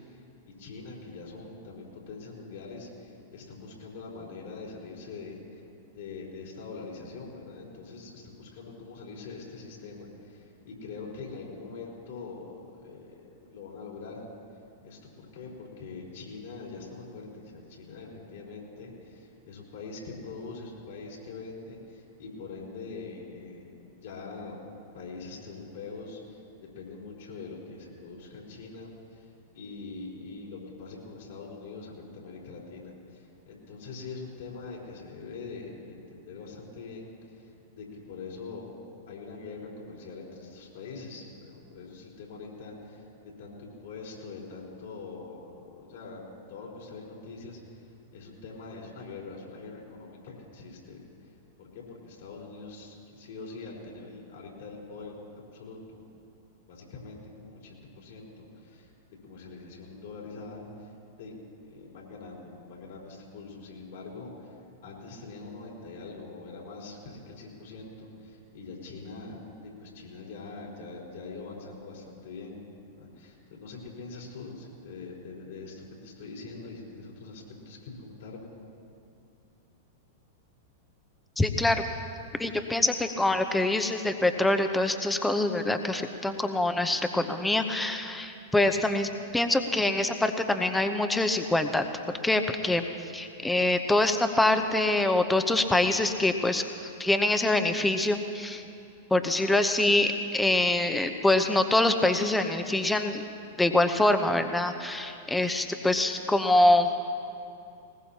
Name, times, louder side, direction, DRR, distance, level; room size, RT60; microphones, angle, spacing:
voice 1, 0.6-5.6 5.9-14.2 14.8-24.6 24.9-26.4 26.7-29.3 29.5-38.7 39.1-43.0 43.4-46.2 46.5-47.8 48.1-51.0 51.6-55.1 55.5-56.0 56.7-58.9 59.2-60.9 61.2-61.4 61.6-72.6 73.0-78.5, left 4 dB, 65° left, -4 dB, 4.5 m, -43 dB
voice 2, 81.4-81.9 82.4-91.8 92.2-96.6 97.0-98.6 99.1-103.2 103.6-106.9, left 2 dB, 5° left, 7 dB, 0.8 m, -25 dB
20.0 x 20.0 x 3.0 m, 2.6 s
figure-of-eight pair, 100°, 0 cm